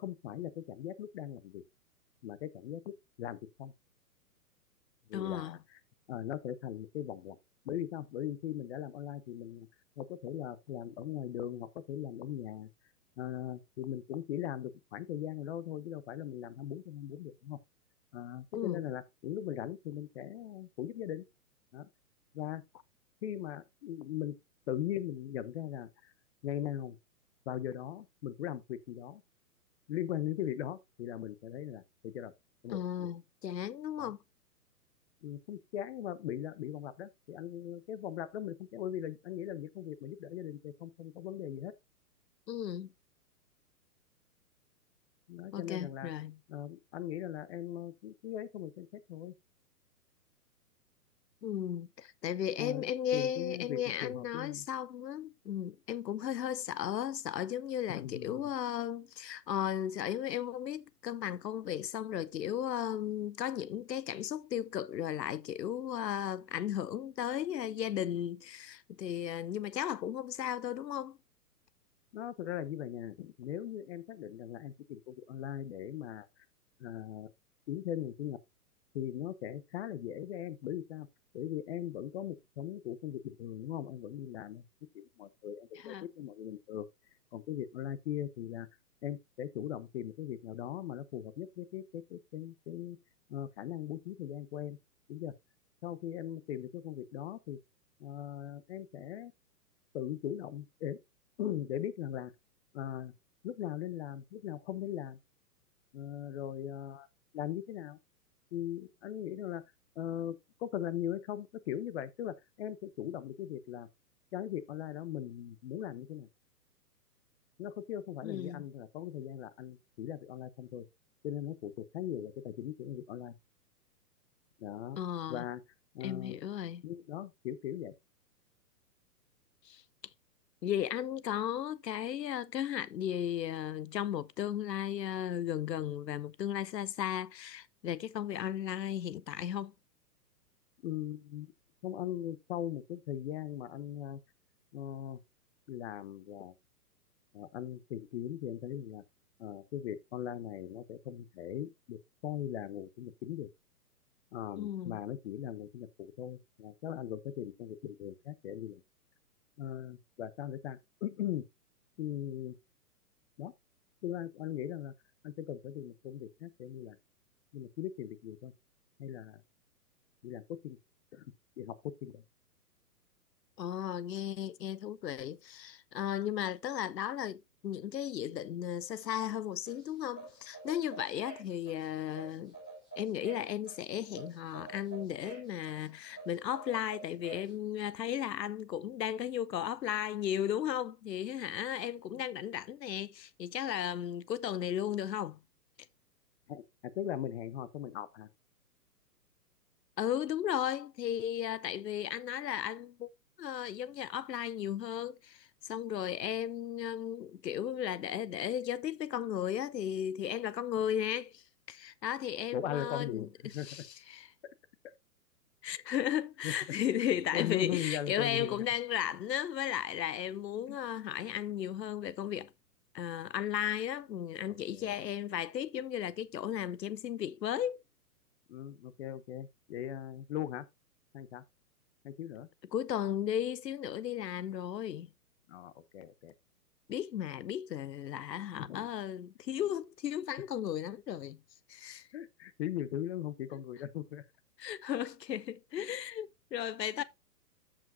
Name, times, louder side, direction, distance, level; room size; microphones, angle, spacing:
voice 1, 0.0-1.6 2.2-3.7 5.1-5.6 6.1-7.4 7.6-9.7 10.0-12.7 13.2-17.6 18.1-21.2 21.7-21.9 22.3-22.6 23.2-24.3 24.7-26.1 26.4-27.0 27.5-29.2 29.9-32.3 32.6-33.1 34.0-34.1 35.2-41.7 45.3-46.1 46.5-49.3 52.6-54.7 57.9-58.4 72.1-76.3 76.8-77.3 77.7-78.4 78.9-81.1 81.3-84.6 84.9-86.9 87.3-88.7 89.0-93.0 93.3-94.8 95.1-95.3 95.8-97.6 98.0-99.3 99.9-101.0 101.4-102.3 102.7-103.1 103.4-105.2 105.9-107.1 107.3-108.0 108.5-109.6 110.0-113.9 114.3-116.3 117.6-120.9 121.2-123.3 124.6-125.0 125.3-125.6 125.9-126.4 126.8-127.9 140.8-141.5 141.8-144.2 144.7-145.2 145.7-146.5 147.3-149.0 149.4-153.5 154.3-158.8 159.6-161.4 162.0-162.5 163.4-163.5 164.0-164.9 165.2-167.0 167.5-168.5 169.0-169.4 170.2-170.8 171.1-172.2 192.1-192.2 196.5-198.3 212.5-213.7 216.4-216.5 217.3-218.6 220.7-220.8 224.5-224.9 228.5-230.7 231.1-231.4 232.0-232.5 235.5-236.3 238.6-238.9 242.1-244.2, left 11 dB, 40° left, 0.9 m, -39 dB
voice 2, 5.1-5.6 18.5-18.8 32.7-34.2 42.5-42.9 45.5-46.4 51.4-71.2 85.7-86.1 118.2-118.6 125.0-125.4 126.0-126.8 129.6-129.8 130.6-139.7 154.6-155.0 173.6-182.5 183.0-195.4 200.0-203.1 203.4-214.3 215.6-222.5 222.9-227.8 232.7-235.1 236.9-241.4 241.7-242.1 244.6-247.0, left 10 dB, 85° left, 0.6 m, -35 dB
sound 1, 179.7-187.5, right 3 dB, 5° left, 0.4 m, -49 dB
14.5 x 5.0 x 2.5 m
hypercardioid pair, 135°, 48 cm